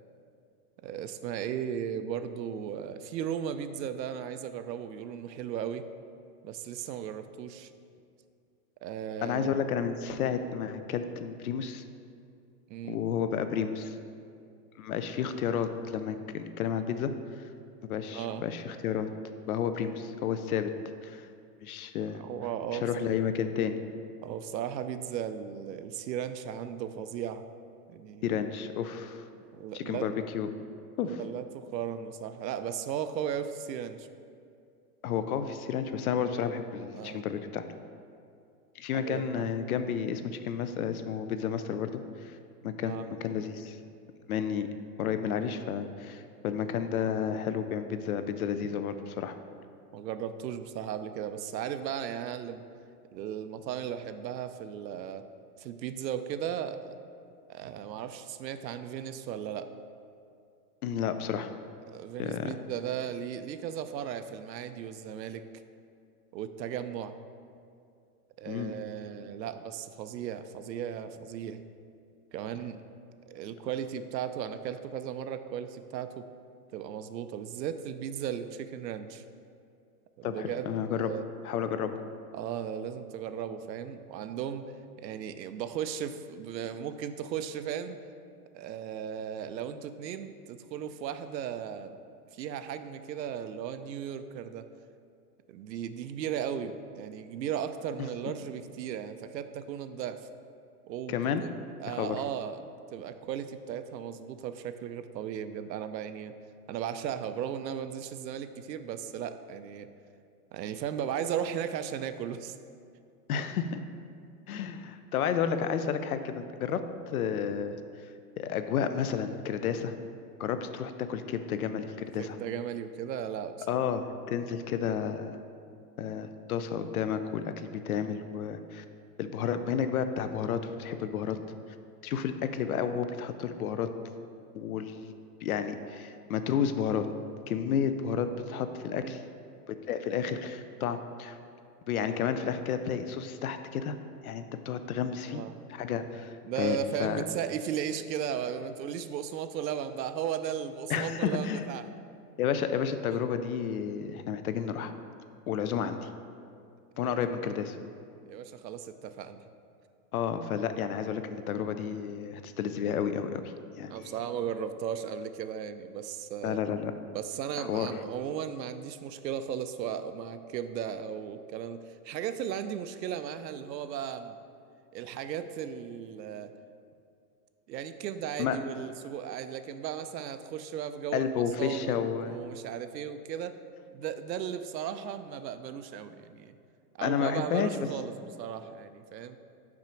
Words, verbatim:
اسمها ايه برضو، في روما بيتزا ده انا عايز اجربه، بيقولوا انه حلو قوي بس لسه ما جربتوش. انا عايز آه. اقول لك، انا من ساعه ما اكلت من بريموس مم. وهو بقى بريموس، مبقاش فيه اختيارات. لما نك- نتكلم على البيتزا، مبقاش اه. مبقاش فيه اختيارات، بقى هو بريموس هو الثابت. مش هو اه مش هروح لأي بصراحة، مكان تاني. هو بصراحة بيتزا ال- السيرانش عنده فظيعة سي يعني. رانش اوف. لا تشيكن لا باربيكيو اوف. لا تقارن بصراحة، لا بس هو قوي قوي في السيرانش. هو قوي في السي رانش، بس انا برضه بصراحه بحب التشيكن اه. باربيكيو بتاعته. في حاجة. مكان جنبي اسمه تشيكن ماس اسمه بيتزا ماستر برضه. مكان اه. مكان لذيذ. بما اني قريب من العريش، ف... فالمكان ده حلو، بيعمل بيتزا بيتزا لذيذه برضه بصراحه. ما جربتوش بصراحة قبل كده، بس عارف بقى يعني أنا اللي- المطاعم اللي بحبها في ال- في البيتزا وكده. آه، معرفش سمعت عن فينيس ولا لا. م، لا بصراحه. فينيس آه، بيتزا ده ليه ليه كذا فرع في المعادي والزمالك والتجمع. م، آه لا بس فظيع فظيع فظيع كمان. الكواليتي بتاعته انا اكلته كذا مرة، الكواليتي بتاعته تبقى مظبوطة، بالذات البيتزا التشيكن رانش. طب حلو، انا بجد. هجربه، هحاول اجربه. اه لازم تجربه فاهم، وعندهم يعني بخش في ب- ممكن تخش فاهم. آه لو انتوا اتنين تدخلوا في واحدة فيها حجم كده اللي هو نيويوركر ده، دي دي كبيرة قوي يعني، كبيرة أكتر من اللارج بكتير يعني، تكاد تكون الضعف. كمان وبتبقى يا خبر. اه بتبقى الكواليتي بتاعتها مظبوطة بشكل غير طبيعي بجد. أنا بقى يعني أنا بعشقها برغم إن أنا ما بنزلش الزمالك كتير، بس لأ يعني، يعني فاهم ببقى عايز أروح هناك عشان آكل بس. طب عايز اقول لك، عايز اسالك حاجه كده. انت جربت آه، اجواء مثلا كرداسه؟ جربت تروح تاكل كبده جملي في كرداسه؟ كبدة جملي وكده لأ بصراحة. اه، تنزل كده، آه، طاسه قدامك والاكل بيتعمل، والبهارات بينك بقى بتاع بهارات وبتحب البهارات. تشوف الاكل بقى وهو بيتحط له البهارات، وال... يعني متروس بهارات، كميه بهارات بتتحط في الاكل، بتلاقي في الاخر طعم. يعني كمان في الاخر كده تلاقي صوص تحت كده، يعني انت بتقعد تغمس فيه اه حاجه ده خيال. ف فاهم بتسقي في العيش كده، ما تقوليش بقسماط ولبن بقى، هو ده البقسماط واللبن بتاعنا. يا باشا يا باشا، التجربه دي احنا محتاجين نروحها، والعزومه عندي، وانا قريب من كرداس. يا باشا خلاص اتفقنا. اه، فلا يعني عايز اقول لك ان التجربه دي هتستلذ بيها قوي قوي قوي انا يعني. بصراحة ما جربتهاش قبل كده يعني، بس لا لا لا لا، بس انا حوار. عموما ما عنديش مشكلة خالص و- مع الكبدة او الكلام ده. الحاجات اللي عندي مشكلة معاها اللي هو بقى الحاجات ال يعني الكبدة عادي ما والسجق عادي، لكن بقى مثلا هتخش بقى في جو قلب وفشه المصامت و... ومش عارف ايه وكده. ده ده اللي بصراحة ما بقبلوش قوي يعني، او انا ما ما بحبهاش، بقبلوش بس خالص بصراحة يعني فاهم.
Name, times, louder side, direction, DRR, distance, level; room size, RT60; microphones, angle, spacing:
voice 1, 0.8-5.9 6.4-7.7 8.8-9.6 12.7-13.0 18.1-18.4 22.1-22.8 24.2-27.4 27.9-28.3 29.5-30.1 31.0-34.1 36.9-37.2 38.9-39.5 42.8-43.1 49.9-52.7 53.1-55.3 55.6-57.0 57.5-59.7 61.3-61.5 61.9-65.4 66.3-67.2 68.4-71.6 72.3-72.8 73.3-76.3 76.7-79.2 80.2-81.2 82.3-84.7 85.0-88.0 88.5-92.0 92.3-94.7 95.5-100.3 100.9-101.5 101.8-106.3 106.7-109.9 110.5-112.6 122.0-123.9 139.0-139.2 145.2-145.6 146.4-151.8 156.9-157.2 158.3-159.4 163.9-166.6 167.1-174.4 174.9-176.5 177.7-182.0 182.2-183.6 183.9-186.6 187.0-189.4, right 9 dB, 85° right, 10 dB, 0.6 m, -36 dB
voice 2, 9.2-11.8 12.9-14.0 14.8-17.1 17.9-19.1 19.5-20.7 21.0-21.3 21.6-22.2 22.7-23.7 28.2-29.3 29.7-30.5 31.0-31.2 35.0-37.6 38.8-42.4 42.6-43.8 44.3-44.7 45.0-49.3 60.8-61.5 62.2-62.6 68.4-68.7 80.2-81.1 81.4-81.9 101.1-101.4 101.9-102.2 113.3-113.8 114.5-117.8 118.4-119.9 120.4-122.4 123.7-125.4 126.0-128.8 129.2-131.4 132.0-133.9 134.5-135.1 135.4-137.1 137.5-139.2 139.7-141.4 141.9-144.0 144.2-145.4 145.7-147.2 150.9-151.6 152.4-154.9 155.5-156.1 157.0-157.8 160.1-164.1 166.4-166.9 167.6-167.9 178.4-178.6 181.1-182.4 187.0-187.9, left 7 dB, 65° left, 10 dB, 0.5 m, -31 dB
6.0 x 5.1 x 4.4 m, 2.4 s
supercardioid pair, 170°, 49 cm